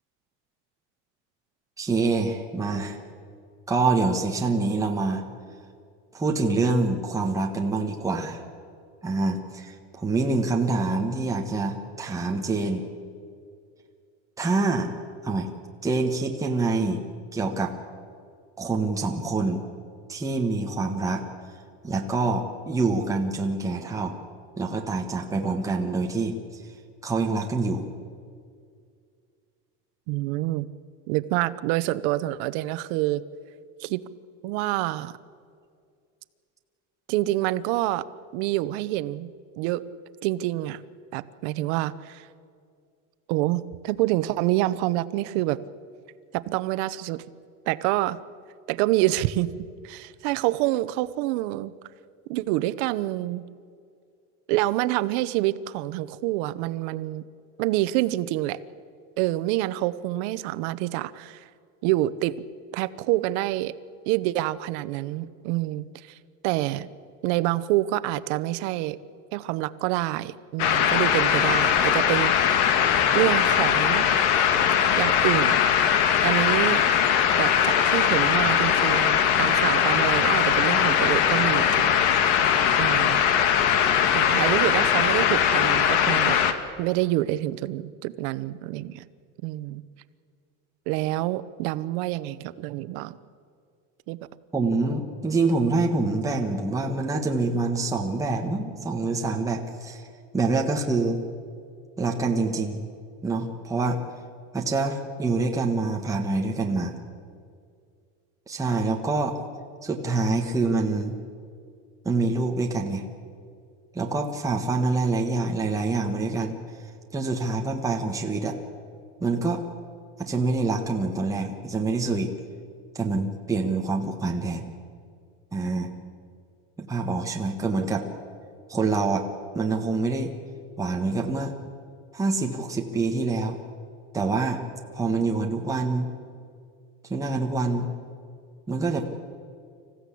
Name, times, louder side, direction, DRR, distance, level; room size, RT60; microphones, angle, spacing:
voice 1, 1.8-3.0 3.7-5.2 6.1-8.4 9.0-12.8 14.4-14.9 15.2-15.5 15.8-17.0 17.3-17.7 18.6-19.7 20.1-21.2 21.8-24.2 24.6-26.6 27.0-27.9 94.5-100.1 100.3-101.2 102.0-102.8 103.2-104.0 104.5-107.0 108.5-109.3 109.8-111.1 112.0-113.0 113.9-116.6 117.1-118.6 119.2-119.6 120.2-122.3 122.9-124.7 125.5-125.9 126.8-128.0 128.7-129.2 129.5-130.3 130.8-131.5 132.1-133.6 134.1-134.6 134.9-136.1 137.1-137.9 138.7-139.0, right 3 dB, 10° right, 1 dB, 1.4 m, -26 dB
voice 2, 30.1-30.7 31.1-33.2 33.8-34.0 34.4-35.1 37.1-38.1 38.3-39.8 40.2-40.8 41.1-42.3 43.3-45.6 46.3-47.2 47.7-48.2 48.7-49.5 49.8-51.7 52.3-53.4 54.5-57.2 57.6-58.6 59.2-61.5 61.8-62.3 62.7-63.7 64.1-66.2 66.4-66.9 67.2-69.0 69.3-72.6 73.1-74.1 75.0-75.6 76.2-76.8 77.4-82.3 82.8-83.2 84.1-86.4 86.8-89.0 89.4-89.8 90.9-93.2 94.1-94.2, right 16 dB, 65° right, 16 dB, 0.9 m, -27 dB
sound 1, 70.6-86.5, left 8 dB, 70° left, 1.8 m, -21 dB
26.0 x 15.5 x 8.5 m, 2.3 s
cardioid pair, 165°, 36 cm